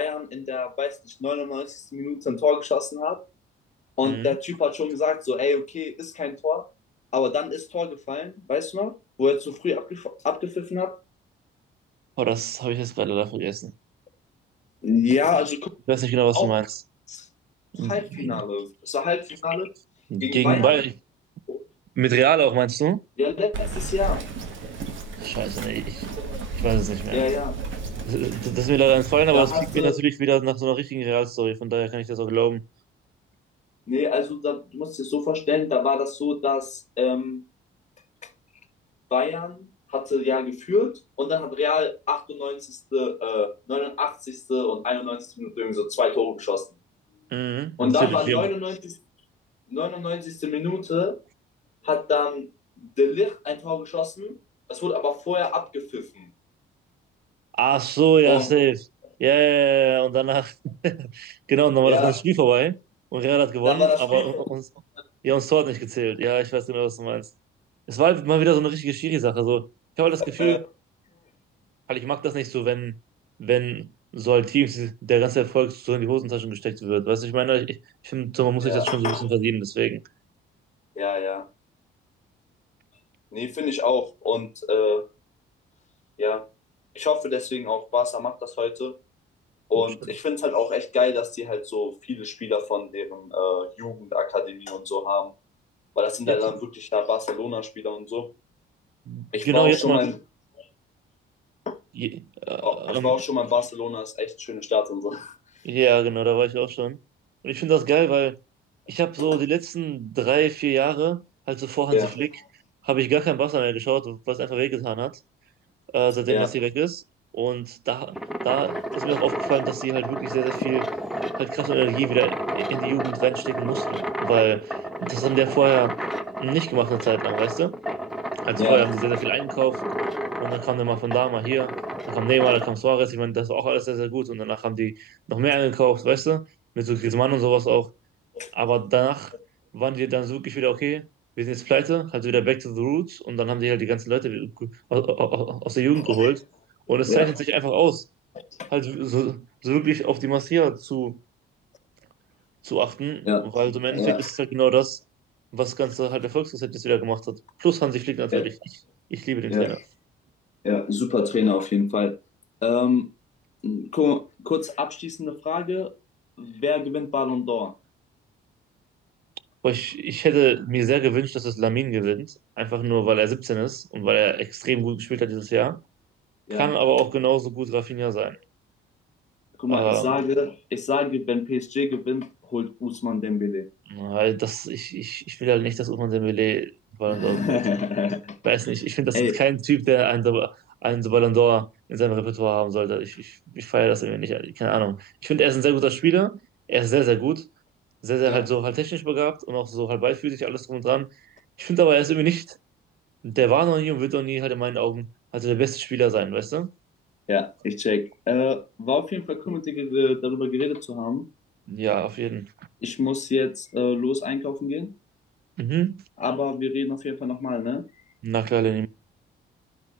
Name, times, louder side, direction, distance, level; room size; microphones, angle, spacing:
voice 1, 0.0-3.2 4.0-6.7 7.1-8.9 9.2-11.0 14.8-15.7 16.3-16.5 17.1-17.3 17.8-19.7 20.2-20.8 21.5-21.6 23.2-24.2 27.1-27.6 29.3-30.0 33.9-37.4 39.1-46.7 47.8-49.0 49.7-51.2 51.8-52.5 53.0-54.4 54.7-56.3 58.3-58.5 61.8-62.2 63.6-64.4 70.4-70.6 78.6-79.3 81.0-81.5 83.3-85.0 86.2-86.4 86.9-88.9 89.7-95.3 96.0-98.3 99.3-100.1 101.7-101.8 102.6-105.4 109.3-109.4 111.9-112.1 116.3-116.5 120.5-120.7 128.6-128.8 132.2-132.3 138.3-138.5 145.9-146.3 147.1-147.3 148.6-148.7 153.2-153.4 153.9-154.3 158.3-158.5 159.5-159.8 160.6-162.2 162.6-163.1 163.6-165.9 166.4-167.7 176.5-176.7 179.6-183.6 187.1-188.4 189.1-189.4 198.3-198.5 207.3-211.3 212.8-214.9 216.2-217.8, left 5 dB, 35° left, 1.0 m, -25 dB
voice 2, 12.2-13.7 15.9-16.7 17.7-18.4 20.1-20.9 22.0-23.0 25.2-26.1 26.5-27.2 28.1-32.6 47.3-48.5 57.5-58.8 59.2-62.8 63.1-64.6 65.2-67.2 67.9-69.7 70.0-70.6 71.9-72.9 73.4-73.9 74.1-77.8 78.0-80.0 96.3-96.4 99.1-100.0 102.0-103.1 105.6-107.0 107.4-108.4 108.9-112.3 112.8-115.1 115.9-117.0 117.3-118.2 118.4-120.9 121.4-125.9 126.4-127.7 128.4-129.8 130.4-131.7 132.1-136.4 136.8-137.9 138.5-139.3 139.7-141.1 141.4-146.4 146.9-148.0 148.7-151.2 152.6-155.0 155.5-158.5 159.1-159.8 169.6-172.3 172.6-175.8 176.5-178.4 179.7-180.2 183.9-186.7 187.0-187.6 188.4-190.5 190.8-196.4 196.7-197.4 198.0-201.1 201.6-202.4 203.2-205.1 205.3-206.7 211.7-212.5 215.6-216.0 218.2-218.9, right 10 dB, 50° right, 0.5 m, -23 dB
Bird vocalization bird call bird song, 23.5-29.8, right 3 dB, 75° right, 1.5 m, -32 dB
sound 1, 118.1-132.7, equal, ahead, 0.7 m, -31 dB
11.0 x 5.1 x 3.1 m
cardioid pair, 90°, 20 cm